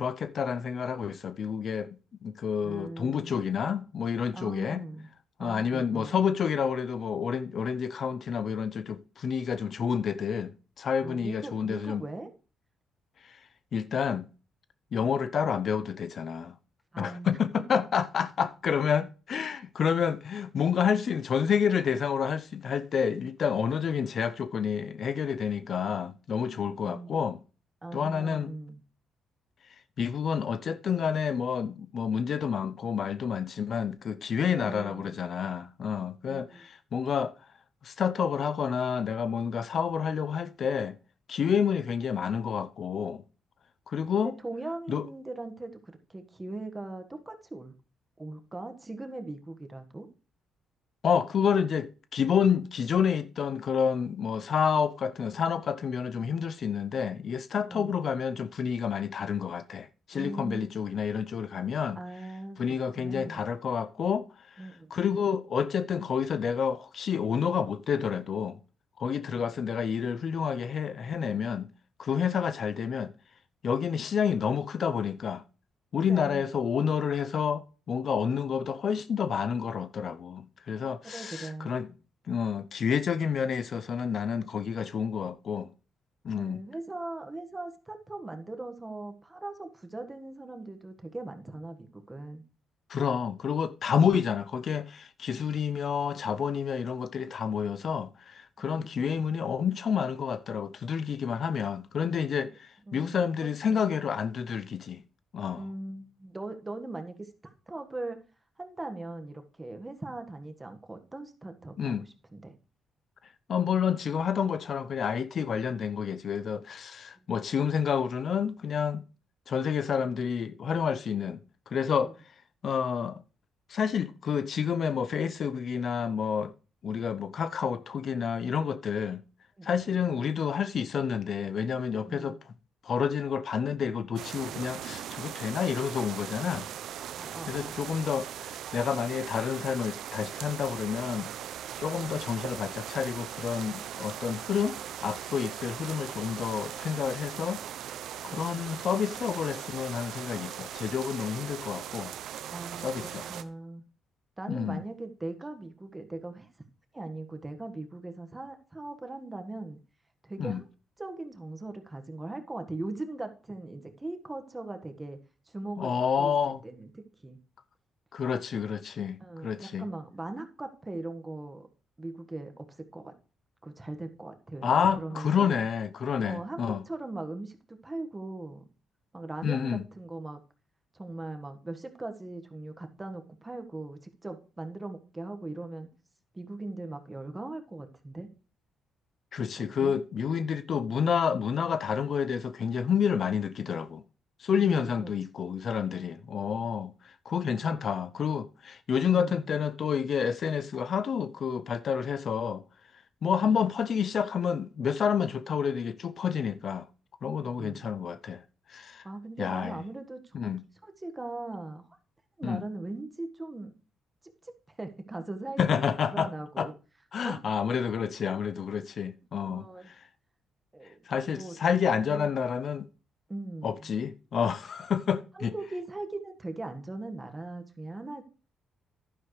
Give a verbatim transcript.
좋았겠다라는 생각을 하고 있어. 미국의 그 동부 음, 쪽이나 뭐 이런 쪽에 아, 어, 음, 아니면 뭐 음, 서부 쪽이라고 해도 뭐 오렌, 오렌지 카운티나 뭐 이런 쪽 좀 분위기가 좀 좋은 데들, 사회 아, 분위기가 미국, 좋은 데서 미국 좀 왜? 일단 영어를 따로 안 배워도 되잖아. 아, 그러면 그러면 뭔가 할 수 있는 전 세계를 대상으로 할 수, 할 때 일단 언어적인 제약 조건이 해결이 되니까 너무 좋을 것 음, 같고 또 아, 하나는 음, 미국은 어쨌든 간에 뭐, 뭐 문제도 많고 말도 많지만 그 기회의 나라라고 음, 그러잖아. 어, 그 음, 뭔가 스타트업을 하거나 내가 뭔가 사업을 하려고 할 때 기회의 문이 굉장히 많은 것 같고 근데 그리고 너, 동양인들한테도 그렇게 기회가 똑같이 올, 올까? 지금의 미국이라도? 어, 그거를 이제 기본, 기존에 있던 그런 뭐 사업 같은, 산업 같은 경우는 좀 힘들 수 있는데 이게 스타트업으로 음, 가면 좀 분위기가 많이 다른 것 같아. 실리콘밸리 음, 쪽이나 이런 쪽으로 가면 아, 분위기가 굉장히 그렇구나. 다를 것 같고 음, 음, 그리고 어쨌든 거기서 내가 혹시 오너가 못 되더라도 거기 들어가서 내가 일을 훌륭하게 해, 해내면 그 회사가 잘 되면 여기는 시장이 너무 크다 보니까 그래, 우리나라에서 오너를 해서 뭔가 얻는 것보다 훨씬 더 많은 걸 얻더라고. 그래서 그래, 그래. 그런 어, 기회적인 면에 있어서는 나는 거기가 좋은 것 같고, 그래, 음, 회사, 회사 스타트업 만들어서 팔아서 부자 되는 사람들도 되게 많잖아, 미국은. 그럼 그리고 다 모이잖아. 거기에 기술이며 자본이며 이런 것들이 다 모여서 그런 기회의 문이 엄청 많은 것 같더라고. 두들기기만 하면. 그런데 이제 미국 음, 너, 사람들이 생각외로 안 두들기지. 어. 음, 너, 너는 만약에 스타트업을 한다면 이렇게 회사 다니지 않고 어떤 스타트업 하고 음. 싶은데? 어, 물론 지금 하던 것처럼 그냥 아이티 관련된 거겠지. 그래서 뭐 지금 생각으로는 그냥 전 세계 사람들이 활용할 수 있는. 그래서, 음, 어, 사실 그 지금의 뭐 페이스북이나 뭐 우리가 뭐 카카오톡이나 이런 것들 음, 사실은 우리도 할 수 있었는데 왜냐하면 옆에서 음, 버- 벌어지는 걸 봤는데 이걸 놓치고 그냥 저게 되나 이러면서 온 거잖아. 어, 어, 그래서 조금 더 내가 만약에 다른 삶을 다시 산다 그러면 조금 더 정신을 바짝 차리고 그런 어떤 흐름, 앞으로 있을 흐름을 좀 더 생각을 해서 그런 서비스업을 했으면 하는 생각이 있어. 제조업은 너무 힘들 것 같고, 아, 서비스업. 그렇구나. 나는 음, 만약에 내가 미국에, 내가 회사원이 아니고 내가 미국에서 사, 사업을 한다면 되게 음, 한국적인 정서를 가진 걸 할 것 같아. 요즘 같은 이제 K컬처가 되게 주목을 받고 있을 어, 때는 특히. 그렇지, 그렇지, 어, 약간 그렇지. 막 만화 카페 이런 거 미국에 없을 것 같고 잘 될 것 같아. 왠지 아, 그러면서 그러네, 어, 그러네. 어, 한국처럼 막 음식도 팔고 막 음, 라면 음. 같은 거 막 정말 막 몇십 가지 종류 갖다 놓고 팔고 직접 만들어 먹게 하고 이러면 미국인들 막 열광할 것 같은데? 그렇지. 어때? 그 미국인들이 또 문화, 문화가 다른 거에 대해서 굉장히 흥미를 많이 느끼더라고. 쏠림 현상도 음, 있고, 이 사람들이. 어, 그거 괜찮다. 그리고 요즘 같은 음, 때는 또 이게 에스엔에스가 하도 그 발달을 해서 뭐 한번 퍼지기 시작하면 몇 사람만 좋다고 그래도 이게 쭉 퍼지니까 그런 거 너무 음. 괜찮은 것 같아. 아, 근데 나는 야, 아무래도 총기 음, 소지가 허용되는 음. 나라는 왠지 좀 찝찝해. 가서 살기가 불안하고. 아, 아무래도 그렇지. 아무래도 그렇지. 어, 어, 사실 뭐 살기 안전한 그, 나라는 음, 없지. 어. 한국이 살기는 되게 안전한 나라 중에 하나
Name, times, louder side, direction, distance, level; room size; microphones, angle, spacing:
voice 1, 0.0-4.8 5.4-12.0 13.2-13.4 13.7-14.3 14.9-16.6 17.0-27.4 27.9-28.5 30.0-37.3 37.8-41.0 41.3-43.2 43.9-44.3 44.9-45.1 51.0-62.0 62.6-64.3 64.6-68.6 69.0-71.7 72.0-73.1 73.6-75.4 75.9-81.9 82.3-85.7 86.2-86.6 92.9-105.0 105.3-105.7 111.8-112.0 113.5-119.0 119.5-121.4 121.7-122.1 122.6-123.2 123.7-126.5 126.8-129.2 129.6-132.4 132.8-136.7 137.5-141.3 141.8-147.6 148.2-152.1 152.8-153.2 154.5-154.8 160.4-160.6 165.8-166.6 168.1-169.9 174.6-176.8 179.4-179.8 189.3-194.0 194.4-202.6 203.2-206.9 207.2-208.4 208.7-209.0 209.4-209.8 210.3-210.6 212.4-212.6 215.6-216.3 216.6-216.7 217.1-219.7 221.1-222.9 223.6-225.5, left 7 dB, 55° left, 0.5 m, -29 dB
voice 2, 2.6-3.4 4.3-5.1 5.4-6.2 11.0-12.3 16.9-17.4 26.5-27.2 27.8-28.8 34.5-35.1 36.3-36.6 44.1-47.7 48.2-50.1 57.7-57.9 60.1-60.6 61.9-62.6 62.9-63.5 64.6-64.9 69.1-69.4 76.1-76.5 81.0-81.8 86.3-92.4 98.6-99.1 102.9-103.9 105.6-107.1 107.4-108.2 108.6-112.5 117.2-117.3 117.5-117.7 122.0-122.1 129.6-130.0 132.1-132.4 137.1-137.9 142.0-142.3 148.3-148.7 152.5-153.8 154.4-156.5 156.9-159.8 160.2-160.6 161.0-165.2 165.5-167.4 169.2-171.7 172.0-173.1 173.6-175.5 176.2-178.7 179.1-180.4 180.9-185.9 186.3-188.3 189.6-189.9 194.5-195.1 197.6-197.9 199.1-199.4 203.2-203.5 207.4-207.9 209.0-210.4 210.8-211.9 212.4-213.7 214.4-214.5 214.8-216.7 217.2-217.4 219.4-219.9 220.7-221.0 221.3-221.6 222.0-222.3 223.3-223.9 225.3-228.2, right 2 dB, 20° right, 1.5 m, -40 dB
sound 1, 134.2-153.4, right 10 dB, 80° right, 0.6 m, -39 dB
11.0 x 9.8 x 3.2 m
cardioid pair, 90°, 0 cm